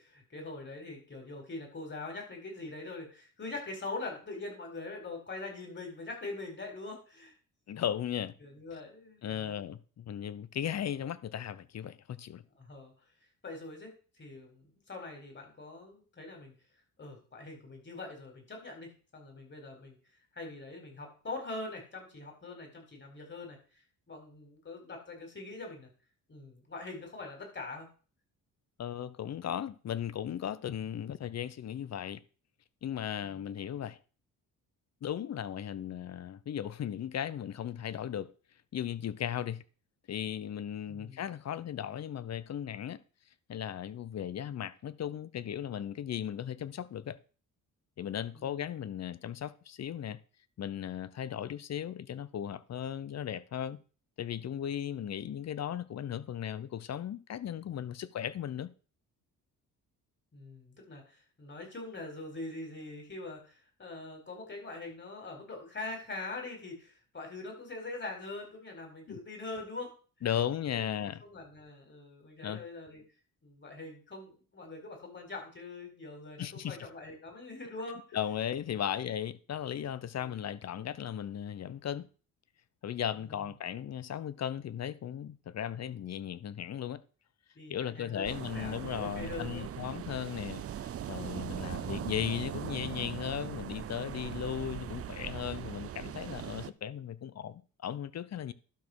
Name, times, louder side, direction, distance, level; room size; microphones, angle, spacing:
voice 1, 0.0-7.3 8.4-9.6 12.6-12.9 13.4-13.9 14.2-16.5 17.0-20.0 20.3-23.6 24.1-25.9 26.3-27.9 40.9-41.2 48.3-48.6 60.3-70.0 70.7-73.0 73.4-78.0 78.6-79.0 80.2-80.5 83.2-83.4 87.5-89.7 91.5-92.1, left 3 dB, 30° left, 4.6 m, -43 dB
voice 2, 7.7-8.3 9.2-12.4 28.8-32.2 32.8-34.0 35.0-38.3 38.7-39.6 40.1-43.0 43.5-47.2 48.0-50.2 50.6-53.8 54.2-58.7 69.1-69.2 70.2-71.2 72.4-72.6 76.4-76.9 78.1-82.1 82.8-87.0 87.7-98.5, left 9 dB, 50° left, 0.8 m, -36 dB
sound 1, 88.2-96.7, right 10 dB, 40° right, 0.6 m, -40 dB
12.0 x 4.4 x 6.3 m
cardioid pair, 90°, 34 cm